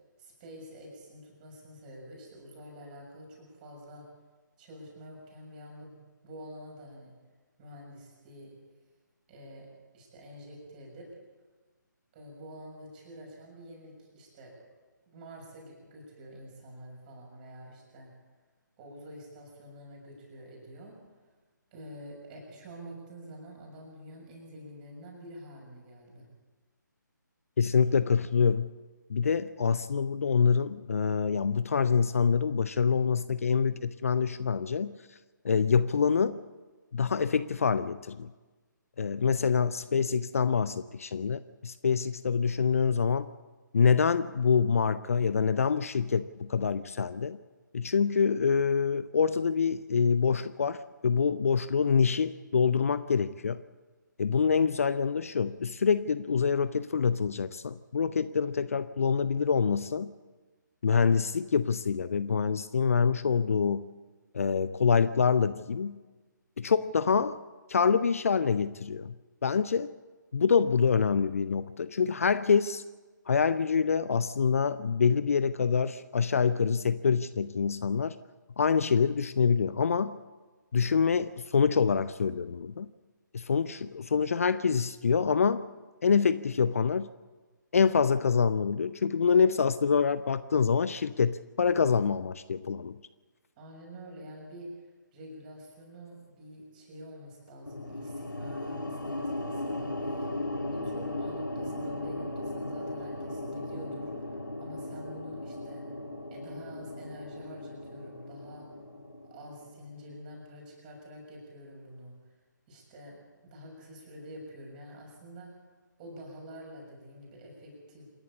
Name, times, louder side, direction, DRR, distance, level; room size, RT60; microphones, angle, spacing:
voice 1, 0.2-4.1 4.6-6.0 6.2-7.2 7.6-8.5 9.3-9.7 9.9-11.1 12.1-14.5 15.1-18.1 18.8-20.9 21.7-26.3 93.6-94.7 95.1-100.4 100.7-104.3 104.6-105.8 106.3-108.7 109.3-112.3 112.7-115.5 116.0-118.1, equal, 25° right, 0 dB, 6.6 m, -47 dB
voice 2, 27.6-28.7 29.1-35.0 35.4-36.4 36.9-38.3 39.0-43.3 43.7-47.4 47.7-53.6 54.2-60.1 60.8-63.9 64.3-66.0 66.6-67.4 67.7-69.1 69.4-69.9 70.3-72.8 73.3-78.2 78.6-80.2 80.7-82.9 83.3-85.7 86.0-87.1 87.7-93.0, left 6 dB, 45° left, 14 dB, 0.6 m, -26 dB
sound 1, 97.7-109.9, left 1 dB, 80° left, 2.6 m, -37 dB
27.5 x 11.0 x 8.5 m, 1.3 s
figure-of-eight pair, 145°, 11 cm